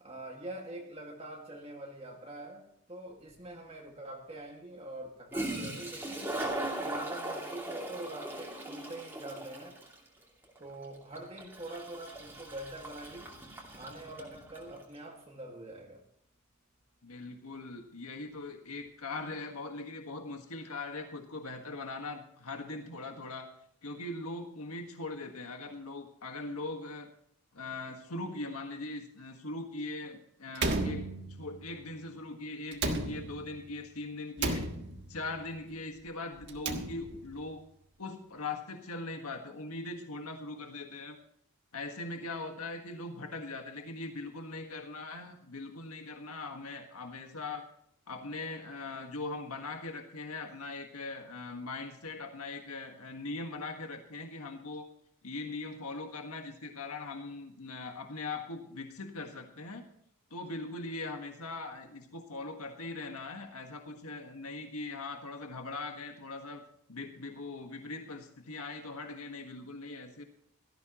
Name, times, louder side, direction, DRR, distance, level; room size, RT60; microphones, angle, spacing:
voice 1, 0.0-6.4 6.8-9.8 10.6-13.3 13.7-16.0, right 1 dB, 25° right, -1 dB, 2.0 m, -44 dB
Toilet flush, 3.3-3.4 5.0-5.1 5.3-14.7, right 1 dB, 10° right, 2.6 m, -39 dB
voice 2, 17.0-23.5 23.8-27.1 27.5-31.1 31.4-34.6 35.1-37.6 38.0-41.2 41.7-47.7 48.1-54.9 55.2-59.8 60.3-66.6 66.9-70.3, left 3 dB, 80° left, 4 dB, 1.6 m, -40 dB
Slam, 30.5-31.7 32.7-33.6 34.4-35.3 36.4-37.4, right 2 dB, 50° right, 1.5 m, -34 dB
17.5 x 14.0 x 3.0 m, 0.69 s
head